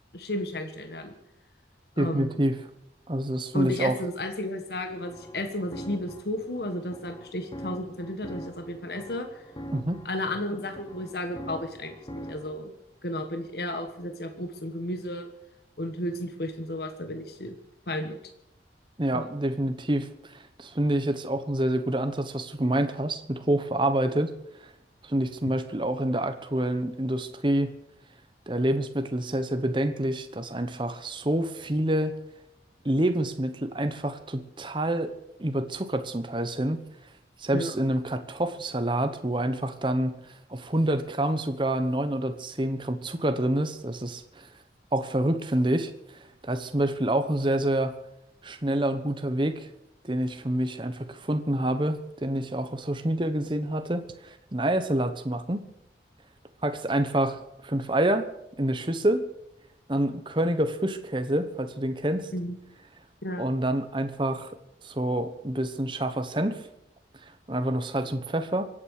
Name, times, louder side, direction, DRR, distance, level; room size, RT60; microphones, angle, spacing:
voice 1, 0.1-1.1 2.0-2.3 3.5-9.4 10.0-12.7 13.0-15.3 15.8-17.5 17.9-18.2 19.1-19.3 37.5-37.7 62.3-62.6 63.2-63.5, left 1 dB, 60° left, 6 dB, 1.5 m, -33 dB
voice 2, 2.0-2.6 3.1-4.0 9.7-10.0 19.0-24.3 25.0-27.7 28.5-32.1 32.8-35.1 35.4-36.8 37.4-40.1 40.5-44.5 44.9-48.0 48.4-49.7 50.0-55.6 56.6-58.3 58.6-59.2 59.9-62.3 63.4-64.5 64.8-66.6 67.5-68.7, right 1 dB, 25° right, 8 dB, 1.0 m, -27 dB
sound 1, 4.9-12.6, equal, 25° left, 1.2 m, -43 dB
24.0 x 8.8 x 6.5 m, 0.83 s
head